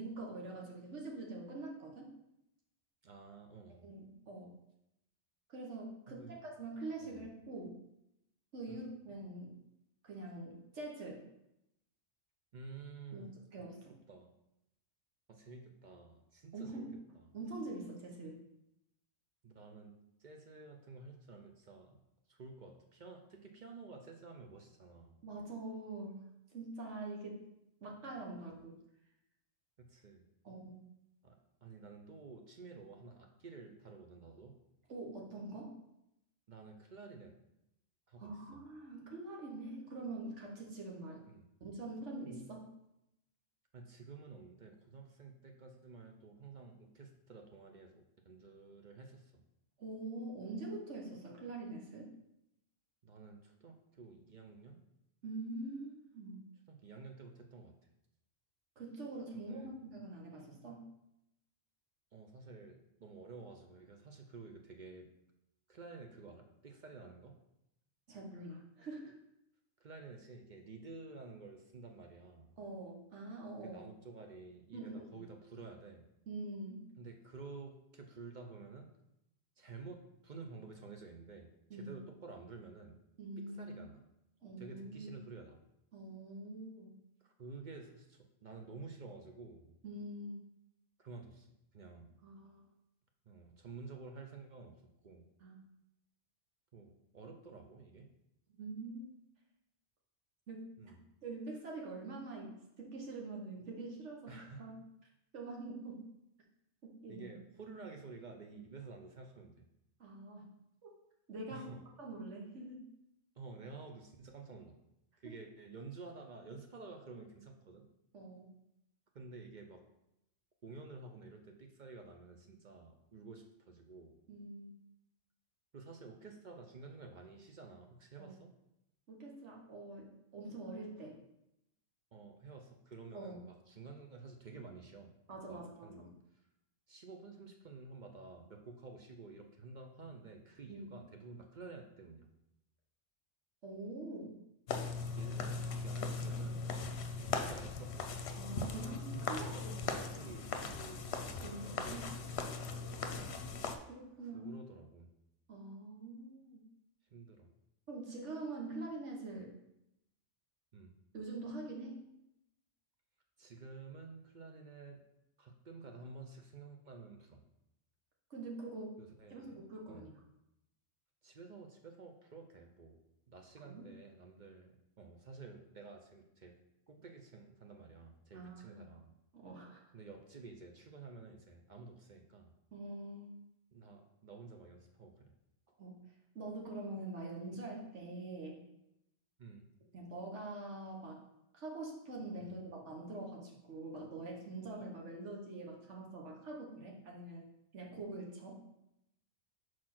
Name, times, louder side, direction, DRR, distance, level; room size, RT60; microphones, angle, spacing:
voice 1, 0.0-2.1 3.8-4.5 5.5-7.7 8.5-9.5 10.0-11.2 13.1-13.9 16.5-17.0 17.3-18.4 25.2-26.2 26.5-27.4 27.8-28.8 30.4-30.8 34.9-35.8 38.2-41.2 41.6-42.7 49.8-52.1 55.2-56.5 58.8-60.8 68.1-69.1 72.6-73.8 74.7-75.2 76.3-76.9 81.7-82.0 83.2-83.8 84.4-85.2 85.9-86.9 89.8-90.4 92.2-92.7 95.4-95.6 98.6-99.0 100.5-100.6 101.2-104.8 105.3-106.1 106.8-107.3 110.0-110.5 110.8-110.9 111.3-111.7 112.0-112.8 118.1-118.5 124.3-124.7 128.2-128.3 129.1-131.2 133.1-133.4 135.3-136.1 140.7-141.0 143.6-144.4 148.4-149.7 151.4-152.2 152.9-153.0 153.9-154.5 155.5-156.6 157.9-159.5 161.1-162.0 168.3-169.0 169.3-170.2 173.7-173.9 178.3-178.8 179.3-179.8 182.7-183.3 185.8-186.0 186.3-188.6 189.9-191.2 191.5-197.5 197.7-198.6, right 2 dB, 70° right, -1 dB, 1.4 m, -45 dB
voice 2, 3.0-3.9 6.1-6.4 7.0-7.2 8.7-8.8 12.5-13.3 14.1-14.3 15.3-16.9 17.1-17.3 19.4-19.9 20.2-22.0 22.3-25.2 29.8-30.2 31.2-34.5 36.5-37.3 38.1-38.6 41.3-41.4 43.7-49.4 53.0-54.8 56.7-57.7 59.3-59.7 62.1-65.1 65.7-67.3 69.8-72.5 73.6-76.1 77.0-78.9 79.6-82.9 83.4-84.0 84.6-85.6 87.2-89.7 91.0-91.5 91.7-92.2 93.3-95.3 96.7-98.1 100.8-101.0 104.3-104.6 107.1-109.7 111.5-111.8 113.4-114.7 115.2-117.9 119.1-119.8 120.6-124.2 125.7-128.5 132.1-135.1 135.5-136.1 136.9-142.3 145.1-146.8 147.2-148.4 148.7-151.1 151.6-152.2 154.2-155.1 157.1-157.5 160.7-161.0 163.4-165.0 165.4-167.4 169.0-169.5 169.9-170.1 171.2-173.0 173.3-176.5 176.9-179.1 179.9-182.5 183.7-185.3 189.4-189.7 192.4-192.5, right 4 dB, 50° right, 4 dB, 0.6 m, -51 dB
sound 1, 144.7-153.8, left 4 dB, 65° left, 0.9 m, -39 dB
4.6 x 4.2 x 5.8 m, 0.84 s
omnidirectional pair, 1.3 m